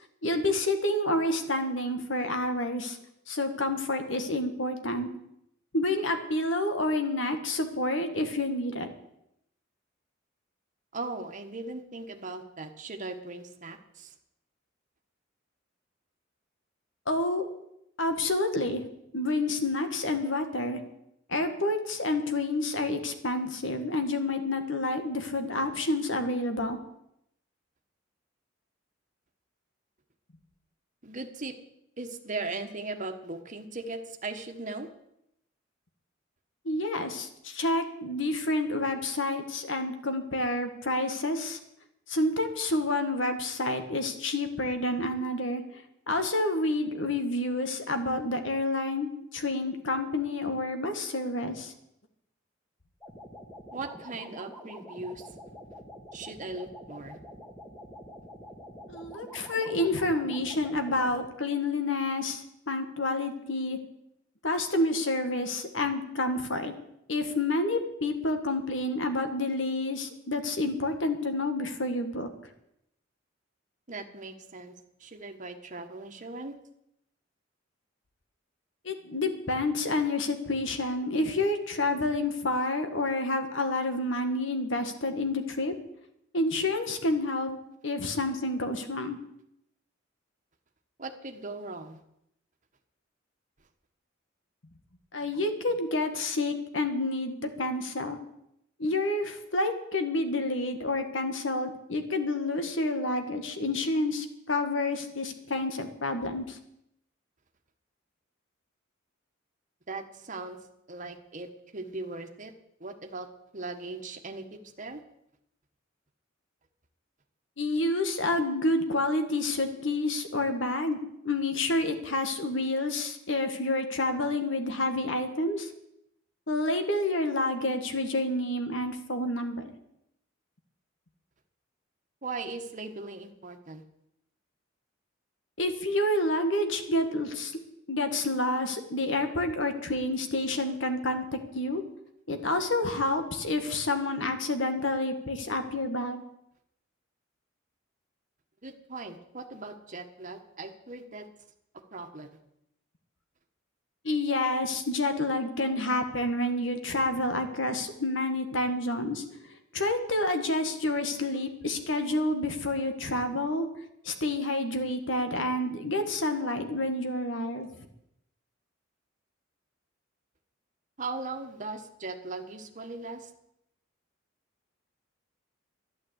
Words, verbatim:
You'll be sitting or standing for hours, so comfort is important. Bring a pillow or neck support if you need it. Oh, I didn't think about that. Should I bring snacks? Oh, absolutely. Bring snacks and water. Airports and trains are expensive, and you might not like the food options available. Good tip. Is there anything about booking tickets I should know? Yes, check different websites and compare prices. Sometimes one website is cheaper than another. Also, read reviews about the airline, train company, or bus service. What kind of reviews should I look for? Look for information about cleanliness, punctuality, customer service, and comfort. If many people complain about delays, that's important to know before you book. That makes sense. Should I buy travel insurance? It depends on your situation. If you're traveling far or have a lot of money invested in the trip, insurance can help if something goes wrong. What could go wrong? Uh, you could get sick and need to cancel. Your flight could be delayed or canceled. You could lose your luggage. Insurance covers these kinds of problems. That sounds like it could be worth it. What about luggage? Any tips there? Use a good quality suitcase or bag. Make sure it has wheels if you're traveling with heavy items. Label your luggage with your name and phone number. Why is labeling important? If your luggage gets, gets lost, the airport or train station can contact you. It also helps if someone accidentally picks up your bag. Good point. What about jet lag? I've heard that's a problem. Yes, jet lag can happen when you travel across many time zones. Try to adjust your sleep schedule before you travel. Stay hydrated and get sunlight when you arrive. How long does jet lag usually last?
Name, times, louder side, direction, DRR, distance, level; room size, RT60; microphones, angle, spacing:
voice 1, 0.2-3.0 3.3-5.1 5.7-8.9 17.1-17.5 18.0-18.8 19.1-20.8 21.3-26.8 36.6-41.6 42.1-51.7 58.9-63.8 64.4-66.7 67.1-72.3 78.8-85.7 86.3-87.6 87.8-89.2 95.1-98.2 98.8-106.6 117.6-125.7 126.5-129.7 135.6-137.6 137.9-141.3 141.5-141.8 142.3-146.2 154.0-159.2 159.7-163.7 164.0-167.7, left 2 dB, 70° left, 7 dB, 1.7 m, -29 dB
voice 2, 10.9-14.1 31.0-31.5 32.0-34.9 53.7-55.3 56.1-57.2 73.9-74.7 75.0-76.5 91.0-92.0 109.9-110.6 110.9-112.5 112.8-113.3 113.5-114.4 114.8-115.0 132.2-133.8 148.6-151.3 151.9-152.3 171.0-173.3, right 3 dB, 40° right, 5 dB, 1.5 m, -38 dB
sound 1, 53.0-61.3, equal, 10° left, 2.0 m, -46 dB
12.0 x 11.0 x 8.1 m, 0.78 s
head